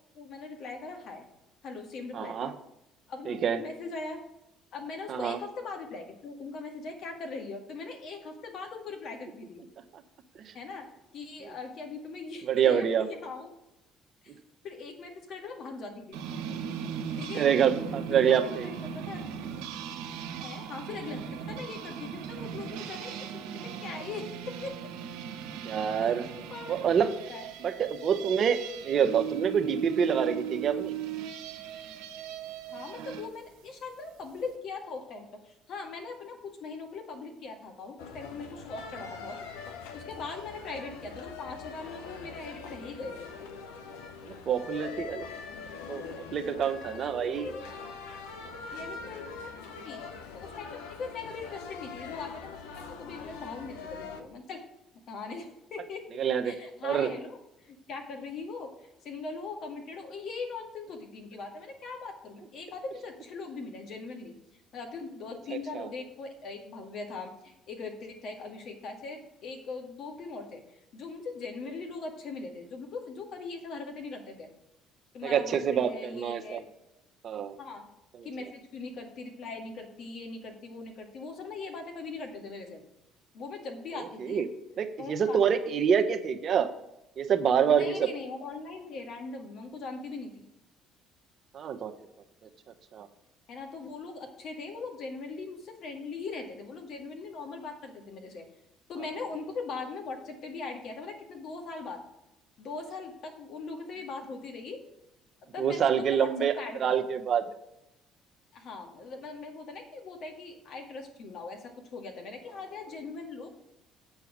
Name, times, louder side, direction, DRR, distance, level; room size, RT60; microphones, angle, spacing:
voice 1, 0.1-1.3 1.6-2.5 3.1-4.2 4.7-9.6 10.5-13.5 14.6-16.2 17.2-17.5 18.1-19.2 20.4-24.3 24.6-24.7 26.5-26.8 27.3-27.4 32.7-39.4 39.9-43.4 46.9-47.7 48.7-49.5 49.8-50.0 50.3-54.7 55.1-56.0 56.4-57.4 57.7-58.7 59.0-64.3 64.7-70.6 70.9-74.5 75.1-76.6 77.6-77.9 78.2-82.8 83.3-84.4 85.0-85.4 85.8-85.9 87.7-90.5 93.5-98.5 98.9-102.0 102.6-104.8 105.5-107.0 108.5-113.5, left 4 dB, 60° left, 4 dB, 1.9 m, -40 dB
voice 2, 2.1-2.5 3.3-3.7 5.1-5.4 10.4-10.5 11.4-11.5 12.4-13.1 17.3-18.7 25.6-26.3 26.7-27.1 27.6-31.0 44.2-45.2 45.9-46.0 46.3-47.5 56.2-56.5 56.8-57.1 65.5-65.9 75.2-76.6 77.2-77.6 78.2-78.3 83.9-84.5 84.8-86.7 87.2-87.9 91.5-91.9 92.9-93.1 105.6-107.4, right 7 dB, 55° right, 7 dB, 0.9 m, -27 dB
sound 1, 16.1-33.3, right 8 dB, 85° right, 1.1 m, -38 dB
sound 2, 38.0-54.2, left 5 dB, 90° left, 0.8 m, -43 dB
8.1 x 4.7 x 7.3 m, 0.88 s
supercardioid pair, 75°, 0 cm